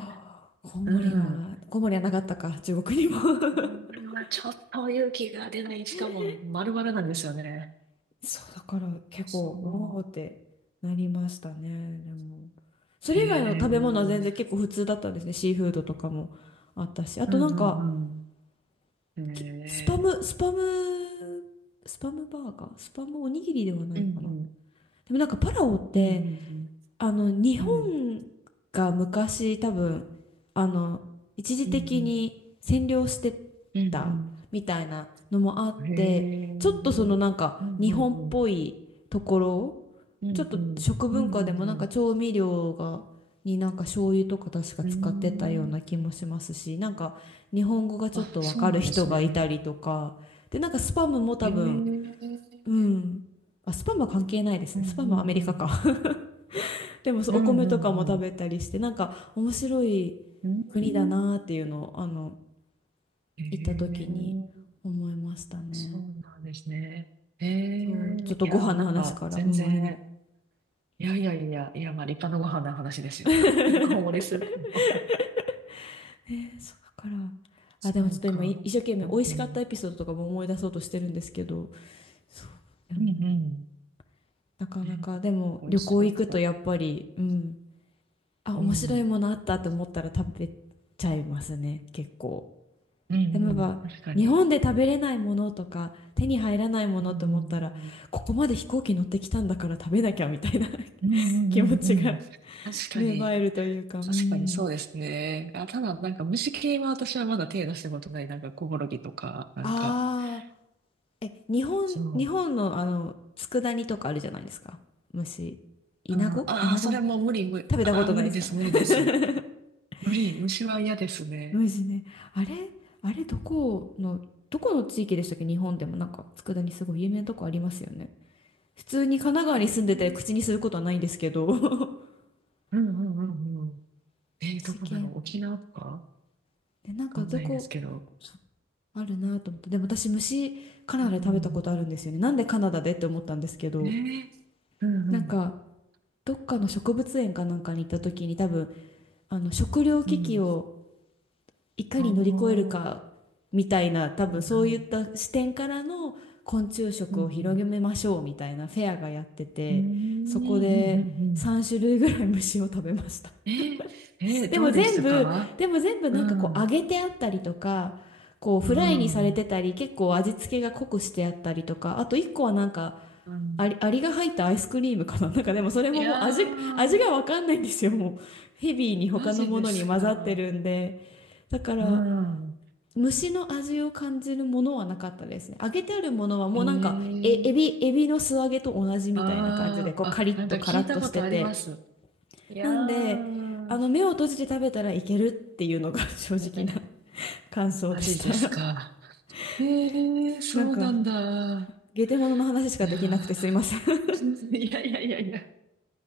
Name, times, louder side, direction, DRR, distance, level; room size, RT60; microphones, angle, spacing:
voice 1, 0.0-3.7 5.9-6.3 8.2-10.3 10.8-12.5 13.0-16.3 16.8-17.7 19.3-21.4 21.9-22.5 22.8-24.3 25.1-26.2 27.0-28.2 28.7-30.0 30.6-31.0 31.4-32.3 32.7-33.3 33.9-34.1 34.5-35.0 35.3-36.2 36.6-37.5 37.8-38.7 39.1-39.7 40.3-40.4 40.8-43.0 43.4-44.7 45.0-50.1 50.5-51.8 52.7-53.2 53.7-56.2 56.5-60.1 60.7-62.3 63.6-64.3 64.8-66.0 67.9-70.0 73.2-74.0 74.4-75.2 75.5-76.7 77.0-77.3 77.8-82.1 82.4-82.6 82.9-83.2 84.7-87.6 88.5-90.5 91.0-92.4 93.3-93.8 94.1-95.9 96.2-99.0 99.3-100.9 101.1-101.2 101.5-102.1 102.5-104.6 109.6-110.4 111.2-114.8 115.1-115.6 116.1-117.0 117.7-119.4 119.9-120.1 121.5-122.7 123.0-124.2 124.6-126.1 126.5-128.1 128.9-131.9 134.9-135.1 136.9-137.6 139.0-144.0 145.1-145.5 146.3-148.7 149.3-150.6 151.9-153.0 153.5-159.8 160.5-161.0 161.4-163.2 164.5-165.3 165.6-172.9 173.6-180.9 181.5-182.0 183.0-186.9 187.2-190.3 190.6-190.8 191.1-191.5 192.6-193.2 193.7-195.3 195.6-196.8 197.1-198.5 199.3-199.6 200.5-200.9 202.0-204.2, left 3 dB, 25° left, 9 dB, 0.4 m, -27 dB
voice 2, 0.9-1.4 3.6-7.7 9.3-10.0 13.1-14.3 17.3-18.2 19.2-20.0 24.0-24.5 25.9-26.7 27.6-27.9 31.6-32.2 33.7-34.3 35.8-37.2 37.6-38.4 40.2-40.8 41.1-41.9 44.8-45.7 48.1-49.4 51.4-52.7 54.7-55.6 57.3-58.2 60.4-61.1 63.4-64.6 65.7-67.1 67.4-70.0 71.0-73.3 73.8-74.8 77.8-78.7 79.0-79.6 83.0-83.7 84.8-85.1 85.6-86.4 88.5-89.0 93.1-94.3 97.0-97.9 101.0-102.2 102.6-103.3 103.6-103.7 104.0-109.9 110.2-110.4 112.0-112.3 116.1-117.7 117.9-119.1 120.0-121.5 129.6-130.2 132.7-133.8 134.4-136.0 137.2-138.0 141.0-141.6 143.8-144.3 144.8-145.3 150.1-150.4 152.0-152.8 154.3-154.8 157.1-157.6 159.7-161.5 163.5-165.5 166.1-166.6 168.7-169.4 173.3-173.6 175.9-177.0 179.1-180.4 181.8-182.5 186.6-187.5 189.2-191.8 192.5-193.8 196.4-196.7 197.9-199.2 199.6-201.7 202.8-203.6 204.2-205.5, right 4 dB, 50° right, 12 dB, 0.3 m, -30 dB
14.5 x 10.0 x 2.4 m, 0.88 s
head